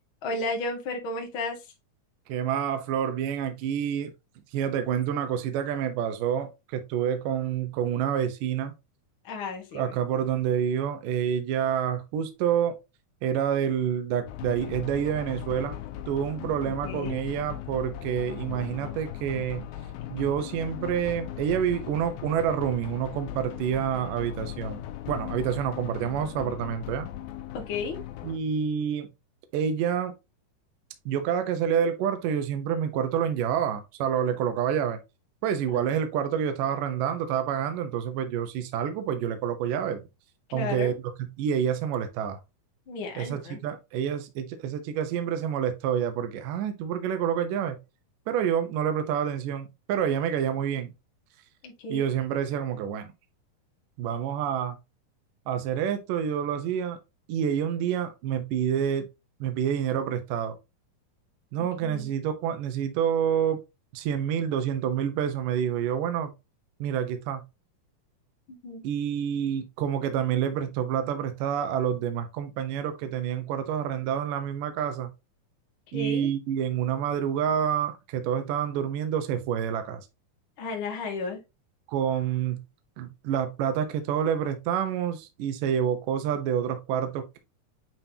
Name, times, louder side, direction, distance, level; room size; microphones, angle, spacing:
voice 1, 0.2-1.7 9.2-9.9 16.7-17.2 27.5-28.0 35.7-35.9 40.5-40.9 42.9-43.6 51.6-52.1 61.8-62.1 68.5-68.9 75.9-76.3 80.6-81.4, left 3 dB, 45° left, 2.0 m, -33 dB
voice 2, 2.3-4.1 4.5-8.7 9.7-12.8 13.2-15.8 16.1-19.7 20.1-27.1 28.2-29.1 29.5-30.1 31.1-35.0 35.4-40.1 40.5-40.9 41.2-42.4 43.2-47.8 48.3-50.9 51.9-53.1 54.0-54.8 55.5-57.0 57.3-59.1 59.4-60.6 61.5-63.6 63.9-66.3 66.8-67.4 68.8-75.1 75.9-80.1 81.9-82.6 83.0-87.4, right 8 dB, 70° right, 2.4 m, -28 dB
sound 1, 14.3-28.4, left 12 dB, 90° left, 2.5 m, -38 dB
9.0 x 3.9 x 2.8 m
omnidirectional pair, 4.3 m